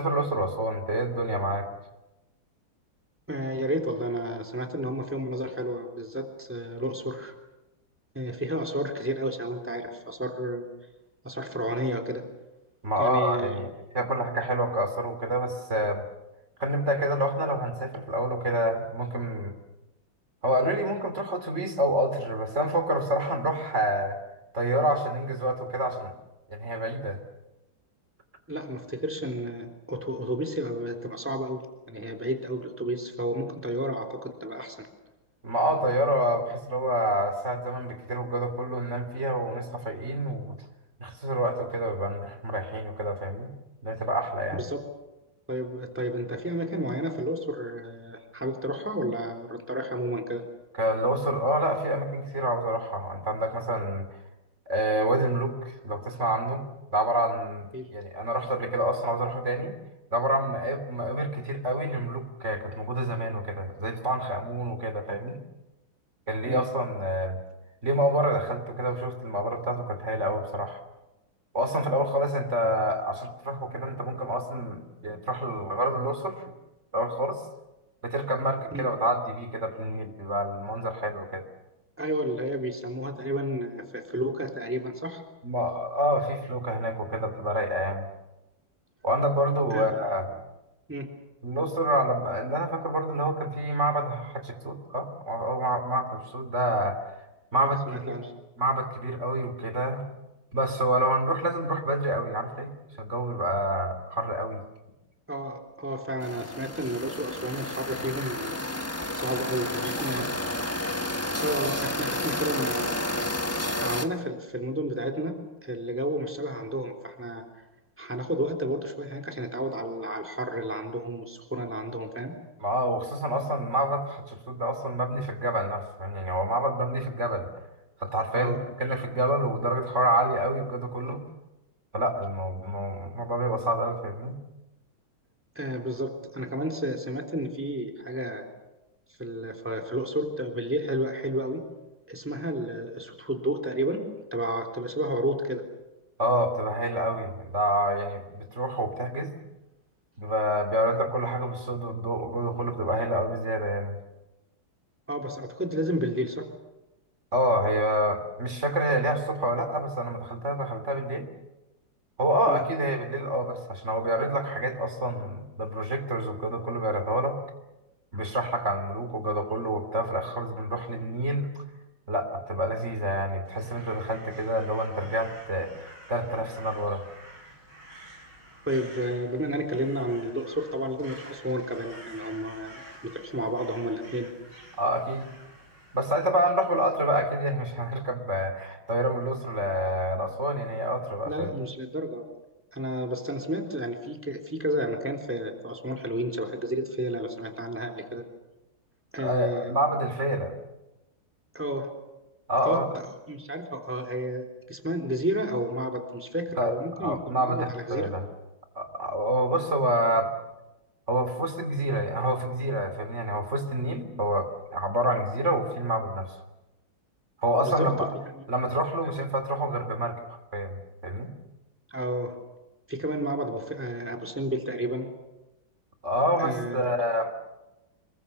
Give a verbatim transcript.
في الأقصر وأسوان، أنت إيه الدنيا معاك؟ آه، يا ريت والله. أنا سمعت إن هم فيهم مناظر حلوة، بالذات آه، الأقصر. آه، فيها آثار كتير أوي، زي ما أنت عارف، آثار آثار فرعونية وكده. ما آه يعني يعني فيها كل حاجة حلوة كآثار وكده، بس آه، خلينا نبدأ كده. لو إحنا لو هنسافر في الأول وكده ممكن، هو قالوا لي ممكن تروح أتوبيس أو قطر، بس أنا بفكر بصراحة نروح آه، طيارة عشان ننجز وقت وكده، عشان يعني هي بعيدة. لا، ما افتكرش إن أتو- أتوبيس يبقى- تبقى صعبة أوي، يعني هي بعيد أوي بالأتوبيس، فهو ممكن طيارة أعتقد تبقى أحسن. ما آه طيارة بحيث اللي هو ساعة زمن بالكتير والجو ده كله، ننام فيها ونصحى فايقين ونختصر الوقت وكده، ويبقى نروح مريحين وكده، فاهمني؟ ده تبقى أحلى يعني. بالظبط. طيب طيب، أنت في أماكن معينة في الأقصر آه، حابب تروحها، ولا أنت رايح عموما كده؟ كالأقصر اه لا، في أماكن كتير عاوز أروحها. أنت عندك مثلا آه وادي الملوك، لو تسمع عنه. ده عبارة عن، أكيد. يعني أنا رحت قبل كده أصلا، عاوز أروحه تاني. ده عبارة عن مقاب- مقابر كتير قوي للملوك، آه، كانت موجودة زمان وكده، زي توت عنخ آمون وكده، فاهمني؟ كان ليه أمم. أصلا آه ليه مقبرة، دخلت كده وشفت المقبرة بتاعته، كانت هايلة أوي بصراحة. وأصلا في الأول خالص أنت عشان تروح وكده، أنت ممكن أصلا يعني تروح لغرب الأقصر في الأول خالص، بتركب مركب كده أمم. وتعدي بيه كده في النيل، بيبقى المنظر حلو كده. أيوة، اللي هي بيسموها تقريبا ف- فلوكة تقريبا، صح؟ ما اه في فلوكة هناك وكده، بتبقى رايقة يعني. وعندك برضو آه، آه، أمم. الأقصر، على اللي أنا فاكر برضو اللي هو كان فيه معبد حتشبسوت. اه هو مع- معبد حتشبسوت ده اه، معبد سمعت عنه. كبير، معبد كبير قوي وكده. بس هو لو هنروح لازم نروح بدري قوي، عارف ليه؟ عشان الجو بيبقى حر قوي. اه اه، فعلا انا سمعت ان الاقصر واسوان الحر فيهم آه، صعب قوي. يعني احنا اه احنا احنا كده ما- عندنا في في المدن بتاعتنا الجو مش شبه عندهم، فاحنا هناخد وقت برضه شويه هناك عشان نتعود على على الحر اللي عندهم والسخونه اللي عندهم، فاهم؟ ما هو وخصوصا أصلا معبد حتشبسوت ده أصلا مبني في الجبل نفسه، يعني يعني هو معبد مبني في الجبل. فأنت عارفين اه كأنك في الجبل، ودرجة حرارة عالية قوي وكده كله. فلا الموضوع الموضوع بيبقى صعب قوي، فاهمني؟ آه، بالظبط. انا كمان س- سمعت ان في حاجه في ال- في في الاقصر بتبقى بالليل حلوه حلوه قوي، اسمها ال- الصوت والضوء تقريبا، تبقى تبقى شبه عروض كده. اه بتبقى هايلة قوي ده، يعني بتروح وبتحجز، بيبقى بيعرض لك كل حاجة بالصوت والضوء والجو ده كله، بتبقى هايلة قوي بزيادة يعني. اه، بس اعتقد لازم بالليل، صح؟ اه هي مش فاكر هي ليها الصبح ولا لأ، بس أنا لما دخلتها دخلتها بالليل. هو اه أكيد مم. هي بالليل، اه بس عشان هو بيعرض لك حاجات أصلا ببروجيكتورز والجو ده كله، بيعرضها لك، بيشرح لك عن الملوك والجو ده كله وبتاع. في الآخر خالص بنروح للنيل. لأ بتبقى لذيذة يعني، بتحس إن أنت دخلت كده، اللي هو أنت رجعت تلات آلاف سنة لورا. طيب، آه، بما اننا اتكلمنا عن الاقصر، طبعا لازم نروح اسوان كمان، يعني هما بيتراحوا مع بعض هما الاثنين. اه أكيد. بس ساعتها بقى نروح بالقطر بقى اكيد، يعني مش هنركب آه، طياره من الاقصر ل- لاسوان، يعني هي قطر بقى، لا لا، فاهم؟ مش للدرجه. انا بس انا سمعت يعني في ك- في كذا مكان في في اسوان حلوين، شبه جزيره فيلة، لو سمعت عنها قبل كده. آه، اه معبد الفيلة. اه اه اه اه ت- مش عارف، اه هي اسمها جزيره او معبد، مش فاكر، هو لا، ممكن آه، يكون معبد معبد على جزيره. الفيلة. آه، هو بص، هو هو في وسط الجزيرة، يعني هو في جزيرة، فاهمني؟ يعني هو في وسط النيل، هو عبارة عن جزيرة وفي المعبد نفسه. هو أصلا بالظبط. لما وفي كمان لما تروح له مش هينفع تروحه غير بمركب حرفيا، فاهمني؟ اه في كمان معبد ابو ف- آه، ابو سمبل تقريبا. اه بس آه،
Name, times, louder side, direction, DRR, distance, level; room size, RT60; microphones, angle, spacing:
voice 1, 0.0-1.7 12.8-16.0 16.6-19.5 20.4-24.2 24.5-26.1 26.5-27.2 35.4-40.5 41.0-43.5 43.8-44.6 50.7-54.1 54.7-56.6 56.9-59.8 60.1-65.4 66.3-67.4 67.8-70.8 71.5-76.5 76.9-77.4 78.0-81.5 85.4-88.1 89.0-90.3 91.4-97.0 97.5-98.2 98.6-100.1 100.5-104.6 110.0-110.3 122.6-127.5 128.0-131.2 131.9-134.4 146.2-149.4 150.2-154.0 157.3-161.3 162.2-167.4 168.1-171.6 172.1-177.0 184.8-185.3 185.9-191.6 199.2-200.5 202.5-202.9 206.6-208.2 208.7-210.3 211.1-216.3 217.4-218.1 218.5-221.3 226.0-227.3, right 1 dB, 35° right, 8 dB, 3.3 m, -28 dB
voice 2, 3.3-7.3 8.1-10.7 11.2-12.2 13.0-13.6 28.5-31.6 31.9-34.9 44.5-44.8 45.5-50.4 57.7-57.9 66.5-66.6 78.7-78.9 82.0-85.2 89.7-90.1 90.9-91.1 97.5-98.3 105.3-108.6 109.1-110.3 111.4-112.9 113.8-115.3 115.6-117.4 118.0-122.3 128.3-128.6 135.5-138.4 139.2-141.6 142.1-144.0 144.3-145.6 155.1-156.4 162.5-162.6 178.7-184.3 191.2-192.2 192.7-198.2 199.1-199.7 201.5-201.9 202.6-202.8 203.3-208.1 217.6-217.9 218.4-218.5 221.9-222.4 222.9-225.1 226.4-226.9, right 1 dB, 5° right, 3 dB, 3.3 m, -31 dB
sound 1, 106.2-114.1, left 1 dB, 10° left, 0.8 m, -31 dB
Crow, 173.5-186.1, right 1 dB, 85° right, 7.3 m, -49 dB
27.0 x 22.5 x 7.1 m, 0.99 s
omnidirectional pair, 2.2 m